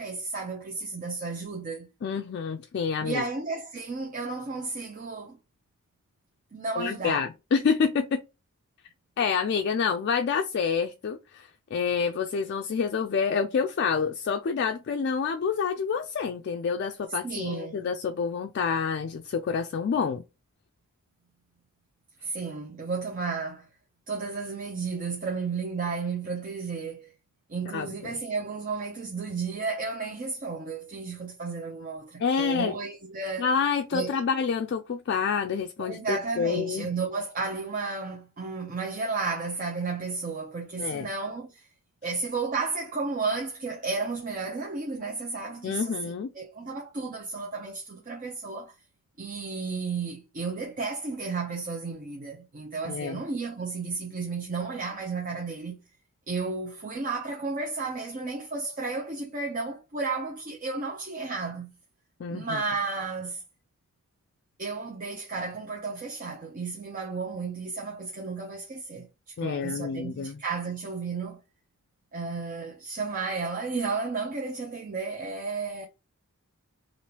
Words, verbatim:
esse, sabe, eu preciso da sua ajuda. Uhum, sim, E amiga. ainda assim eu não consigo não ajudar. Largar. É, amiga, não, vai dar certo. É, vocês vão se resolver. É o que eu falo. Só cuidado para ele não abusar de você, entendeu? Da sua paciência, Sim, da sua boa vontade, do seu coração bom. sim, eu vou tomar todas as medidas para me blindar e me proteger. Tá Inclusive, bom. assim, em alguns momentos do dia eu nem respondo, eu finjo que eu tô fazendo alguma outra É, coisa. ai, tô E trabalhando, tô ocupada, responde Exatamente, depois. eu dou umas ali uma um uma gelada, sabe, na pessoa, porque É. senão, eh, se voltasse a ser como antes, porque éramos melhores amigos, né, você sabe disso, assim, Uhum. eu contava tudo, absolutamente tudo pra pessoa, e eu detesto enterrar pessoas em vida. Então, assim, eu É. não ia conseguir simplesmente não olhar mais na cara dele. Eu fui lá pra conversar mesmo, nem que fosse pra eu pedir perdão por algo que eu não tinha errado. Uhum. Mas eu dei de cara com o portão fechado. Isso me magoou muito e isso é uma coisa que eu nunca vou esquecer. Tipo, uma É, pessoa dentro de amiga. casa te ouvindo, hã, chamar ela e ela não querer te atender é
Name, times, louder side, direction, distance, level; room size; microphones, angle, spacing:
voice 1, 0.0-1.9 3.0-5.4 6.5-7.2 17.2-17.8 22.2-23.7 24.1-27.1 27.5-33.5 33.9-34.1 35.8-41.7 42.0-45.9 46.3-48.7 49.2-55.8 56.3-61.7 62.3-63.4 64.6-71.4 72.1-75.9, right 4 dB, 40° right, 0.6 m, -33 dB
voice 2, 2.0-3.2 6.8-8.2 9.2-20.2 27.7-27.9 32.2-32.8 33.4-36.9 40.8-41.1 45.6-46.3 52.9-53.2 62.2-62.6 69.4-70.4, left 6 dB, 50° left, 0.3 m, -28 dB
3.3 x 2.6 x 2.8 m
head